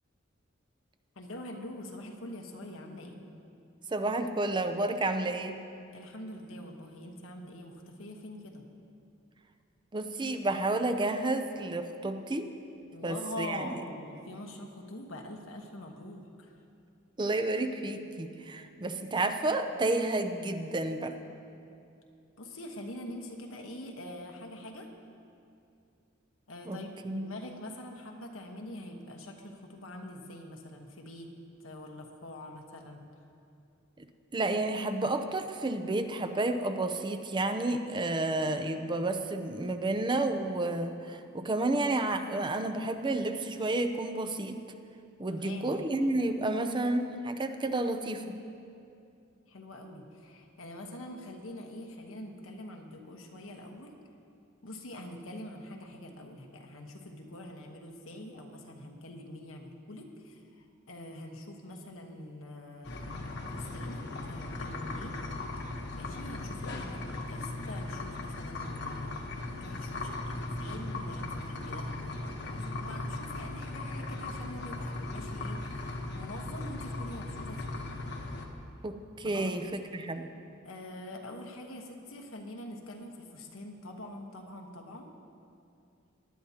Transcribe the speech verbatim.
هلو هلو، صباح الفل يا سوريا، عاملة ايه؟ صباح الفل، اخبارك عامله ايه؟ الحمد لله والله. انتي عاملة ايه مختفية فين كده؟ بصي، بحاول اجهز لخطوبتي. بس يعني الله، في مشروع خطوبة، ألف ألف مبروك. الله يبارك فيكي. بس انت عارفه تايهه جدا بقى. بصي خلينا نمشي كده، ايه آه حاجة حاجة. آه طيب، اوكي. في دماغك مثلا حابة تعملي هيبقى شكل الخطوبة عامل ازاي؟ مثلا في بيت ولا في قاعة مثلا؟ لا يعني حابه اكتر في البيت، حابه يبقى بسيط يعني آه يبقى بس ما بيننا و... وكمان يعني ع- انا بحب اللبس شويه يكون بسيط، والديكور تمام. يعني يبقى مثلا حاجات كده لطيفه. حلوة قوي. يعني مثلا خلينا ايه خلينا نتكلم عن الديكور شوية الأول. بصي هنتكلم عن حاجة حاجة الأول، حاجة هنشوف الديكور هنعمله ازاي، أو مثلا هنكلم مين يعملهولك. آه هنشوف مثلا آه فستانك آه ألوان ايه. ماشي، هنشوف الميك اب ارتست، هنشوف مثلا آه تروحي تشوفي شقتك فين، انت تحبي ده ولا ده. فهنشوف يعني حاجة حاجة كده عشان الموضوع يبقى ماشي ايه، منظم وانت تكوني مبسوطة فيه. خلاص. اوكي، فكره حلوه. آه أول حاجة يا ستي خلينا نتكلم في الفستان. طبعا طبعا طبعا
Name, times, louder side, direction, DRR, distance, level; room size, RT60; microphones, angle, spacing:
voice 1, 1.1-3.2 5.9-8.6 12.9-16.5 22.4-24.9 26.5-31.3 31.6-33.1 45.3-45.8 49.5-53.9 54.6-63.1 63.5-65.2 65.9-69.2 69.6-77.7 79.2-79.5 80.6-85.1, left 1 dB, 85° left, 2 dB, 1.2 m, -44 dB
voice 2, 3.9-5.6 9.9-12.5 13.0-13.7 17.2-21.2 26.7-26.8 27.0-27.3 34.0-34.1 34.3-44.6 45.2-48.4 78.8-80.3, right 2 dB, 25° right, 7 dB, 0.5 m, -31 dB
sound 1, 62.8-78.5, left 2 dB, 55° left, 1.1 m, -38 dB
19.0 x 10.5 x 2.9 m, 2.5 s
head